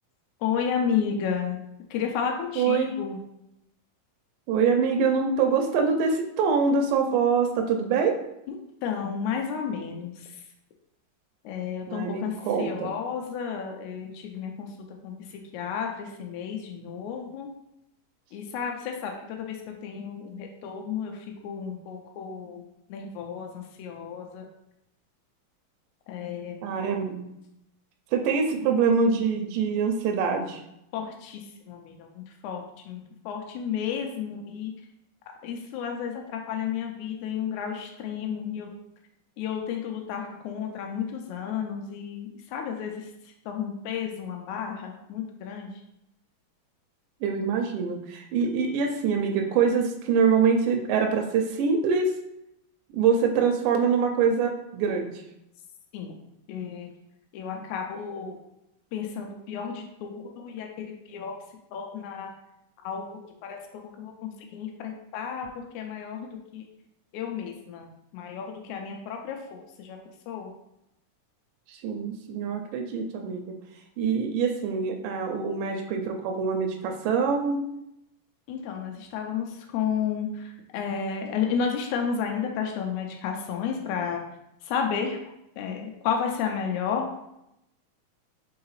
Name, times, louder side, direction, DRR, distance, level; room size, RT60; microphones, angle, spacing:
voice 1, 0.4-1.6 1.9-3.2 8.5-8.6 8.8-10.1 11.4-14.7 15.0-15.1 15.5-17.5 18.3-19.1 19.4-22.6 22.9-24.4 26.1-26.6 30.9-34.7 35.4-38.7 39.4-43.0 43.4-45.7 55.9-56.1 56.5-56.9 57.3-58.4 58.9-61.3 61.7-62.3 62.8-63.1 63.4-63.6 64.0-65.5 65.7-66.6 67.1-67.9 68.1-70.0 70.3-70.5 78.5-84.2 84.6-85.2 85.6-87.1, left 7 dB, 85° left, 2 dB, 1.7 m, -32 dB
voice 2, 2.6-2.9 4.5-8.2 11.9-12.9 26.6-27.3 28.1-30.6 47.2-52.1 52.9-55.2 71.7-73.6 74.0-77.6, right 5 dB, 80° right, 2 dB, 2.1 m, -24 dB
4.8 x 3.6 x 3.1 m, 0.83 s
omnidirectional pair, 4.0 m